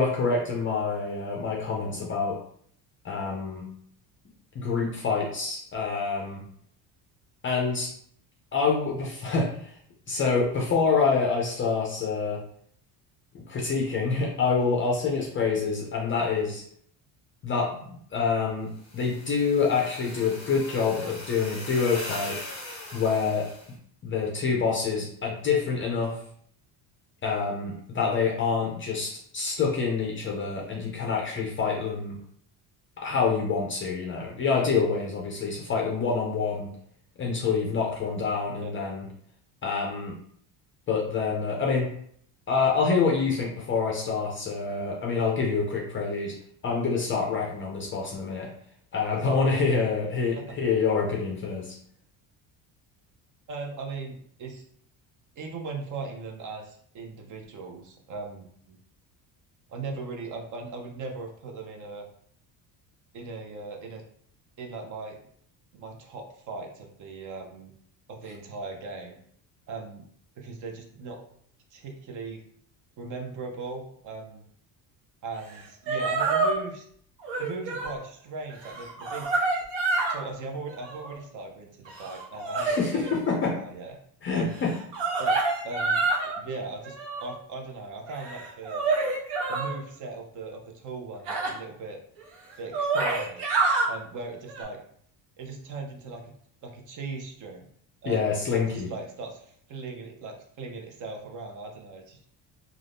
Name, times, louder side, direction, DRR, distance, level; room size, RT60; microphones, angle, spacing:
voice 1, 0.0-2.4 3.0-3.7 4.5-6.4 7.4-7.9 8.5-9.8 10.1-12.4 13.5-16.6 17.4-22.4 22.9-23.5 24.0-26.2 27.2-32.2 33.0-36.7 37.2-39.0 39.6-40.2 40.9-41.9 42.5-46.3 46.6-48.5 48.9-51.7 82.6-83.5 84.2-84.7 98.1-98.9, left 5 dB, 30° left, -2 dB, 0.4 m, -26 dB
sound 1, 18.8-23.7, left 1 dB, 15° left, 1.1 m, -40 dB
voice 2, 53.5-54.7 55.4-58.8 59.7-62.1 63.1-64.0 64.6-65.2 65.7-67.7 68.1-69.2 69.7-70.1 70.4-71.2 71.7-72.4 73.0-74.4 75.2-76.9 77.4-79.3 80.1-83.2 83.5-84.0 84.3-84.6 85.2-88.8 89.5-92.0 92.6-93.5 93.9-94.8 95.4-96.3 96.6-97.6 98.0-102.2, right 3 dB, 45° right, 3 dB, 0.6 m, -38 dB
sound 2, 75.5-75.6 75.9-76.6 77.2-78.0 78.5-80.2 80.7-81.2 81.9-83.2 84.6-86.4 86.8-87.4 88.1-89.7 91.3-91.5 92.2-92.3 92.5-93.9 94.5-94.6, right 3 dB, 80° right, 0.9 m, -27 dB
2.5 x 2.4 x 3.4 m, 0.63 s
cardioid pair, 150°, 43 cm